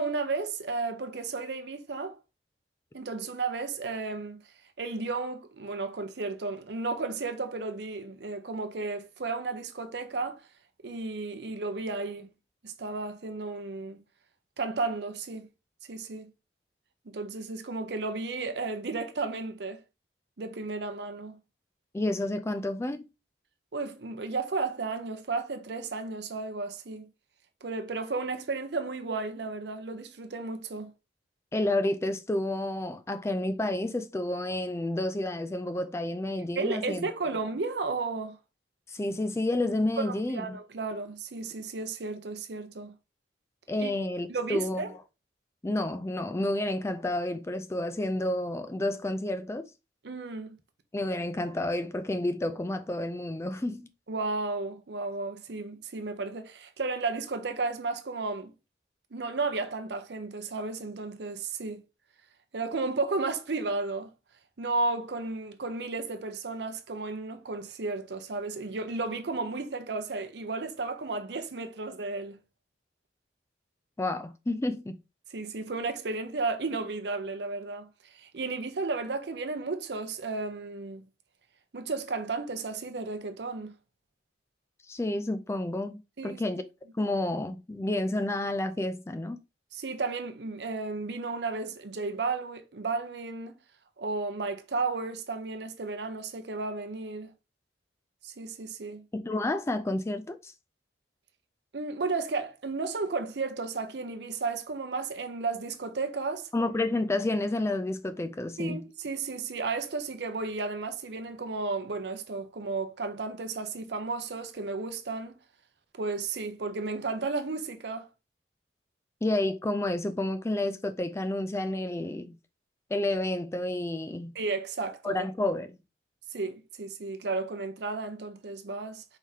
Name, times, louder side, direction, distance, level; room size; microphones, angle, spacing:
voice 1, 0.0-2.2 2.9-4.4 4.8-10.5 10.8-12.3 12.6-14.0 14.6-15.5 15.9-16.3 17.1-19.8 20.4-21.4 23.7-27.1 27.6-30.9 36.6-38.4 40.0-43.0 43.8-43.9 44.3-44.9 50.0-50.6 54.1-58.5 59.1-61.8 62.5-64.1 64.6-72.4 75.3-81.1 81.7-83.7 86.2-86.4 89.7-93.5 94.0-97.3 98.2-99.1 101.7-106.5 108.6-115.3 116.0-118.1 124.3-125.3 126.3-129.0, right 3 dB, 65° right, 0.7 m, -33 dB
voice 2, 21.9-23.1 31.5-37.3 38.9-40.4 43.7-44.8 45.6-49.7 50.9-53.9 74.0-75.0 84.9-86.6 87.0-89.4 99.1-100.5 106.5-108.8 119.2-122.4 122.9-124.4 125.0-125.8, left 1 dB, 15° left, 0.3 m, -30 dB
4.7 x 3.8 x 2.7 m
head